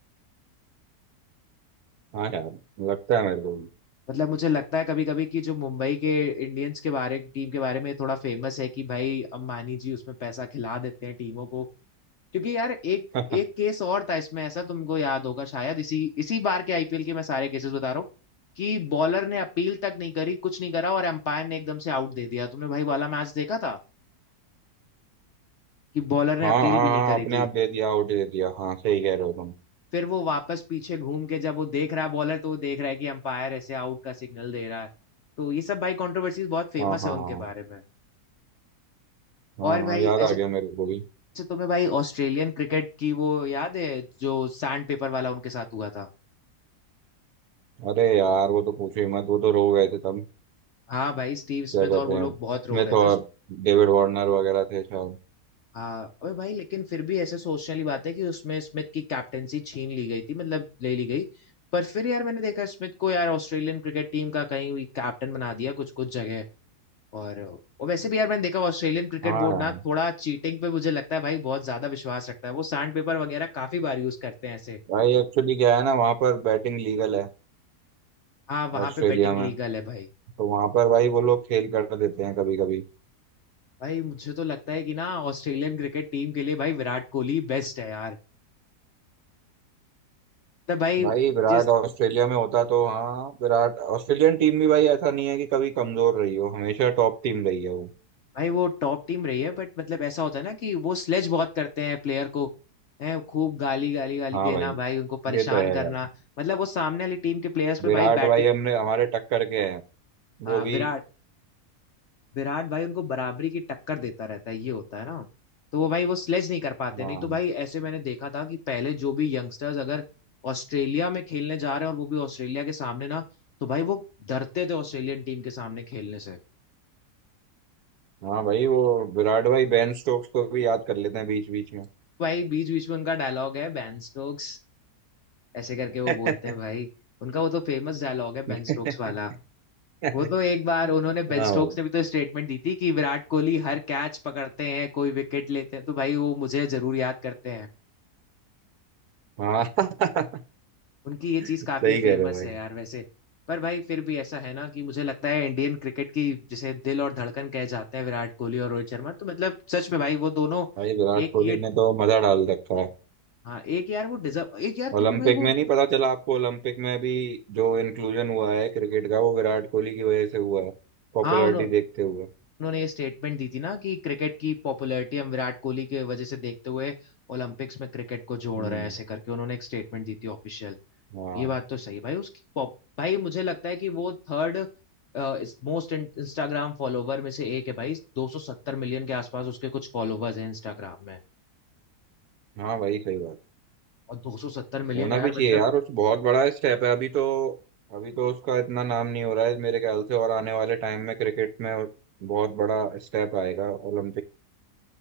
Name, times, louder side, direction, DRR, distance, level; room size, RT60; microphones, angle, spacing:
voice 1, 2.1-3.7 13.1-13.2 26.4-29.5 36.8-37.4 39.6-41.0 47.8-50.2 51.7-52.3 52.7-53.2 53.5-55.2 69.2-69.8 74.9-77.3 78.7-79.5 80.4-82.8 91.0-97.9 104.3-104.8 105.3-105.9 107.8-109.8 110.4-110.9 116.9-117.4 128.2-131.9 136.1-136.3 138.5-138.9 140.0-140.3 141.3-141.7 149.4-150.3 151.4-151.5 151.8-152.6 160.8-162.9 164.9-170.7 171.1-172.3 178.6-178.9 181.1-181.5 192.6-193.4 194.9-197.5 197.9-201.9 202.2-204.2, right 9 dB, 70° right, 10 dB, 1.2 m, -24 dB
voice 2, 4.1-11.7 12.3-13.0 13.3-18.0 18.6-23.8 25.9-27.5 29.9-34.9 35.4-37.8 39.6-40.4 41.3-46.1 50.9-53.1 55.7-61.2 61.7-66.4 67.1-74.8 78.5-80.1 83.8-88.2 90.7-91.1 91.5-91.6 98.3-102.5 103.0-106.1 106.4-108.3 110.5-111.0 112.3-113.6 113.9-115.3 115.7-120.0 120.4-123.2 123.6-126.4 132.2-134.6 135.5-136.9 137.2-139.3 140.1-147.7 151.0-153.0 153.5-160.7 161.1-161.6 163.4-165.5 171.2-171.7 172.6-176.9 177.3-180.8 181.3-182.3 182.6-182.7 183.0-184.7 185.1-191.2 194.1-195.6, left 6 dB, 60° left, 6 dB, 0.8 m, -29 dB
7.4 x 3.3 x 5.5 m, 0.32 s
omnidirectional pair, 1.7 m